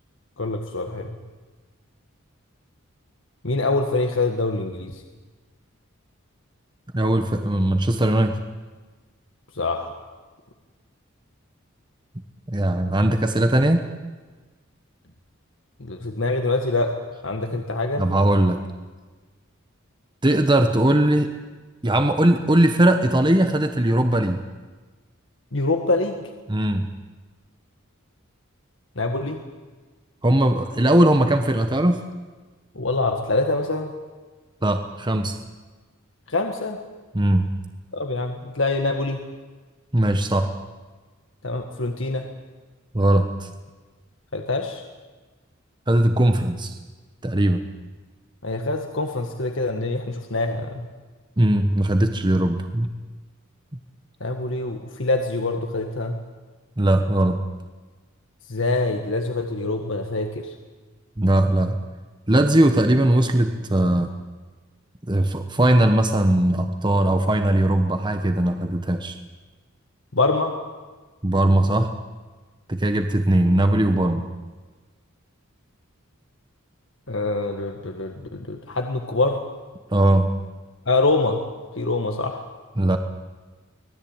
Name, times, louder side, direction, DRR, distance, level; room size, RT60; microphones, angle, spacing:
voice 1, 0.4-1.2 3.4-5.0 9.5-9.9 15.8-16.9 17.2-18.0 25.5-26.2 28.9-29.4 32.7-33.9 36.3-36.8 37.9-39.2 41.4-42.2 44.3-44.8 48.4-50.9 54.2-56.2 58.5-60.5 70.1-70.5 77.1-79.4 80.8-81.5 81.8-82.4, left 2 dB, 65° left, 4 dB, 1.7 m, -25 dB
voice 2, 6.9-8.4 12.5-13.8 18.0-18.6 20.2-21.3 21.8-24.4 26.5-26.8 30.2-32.0 34.6-35.4 37.1-37.5 39.9-40.5 42.9-43.5 45.9-46.7 47.2-47.6 51.4-52.9 56.8-57.4 61.2-61.8 62.3-64.1 65.1-69.2 71.2-71.9 72.7-74.2 79.9-80.3 82.8-83.0, right 1 dB, 20° right, 6 dB, 1.2 m, -19 dB
25.0 x 19.0 x 9.0 m, 1.3 s
head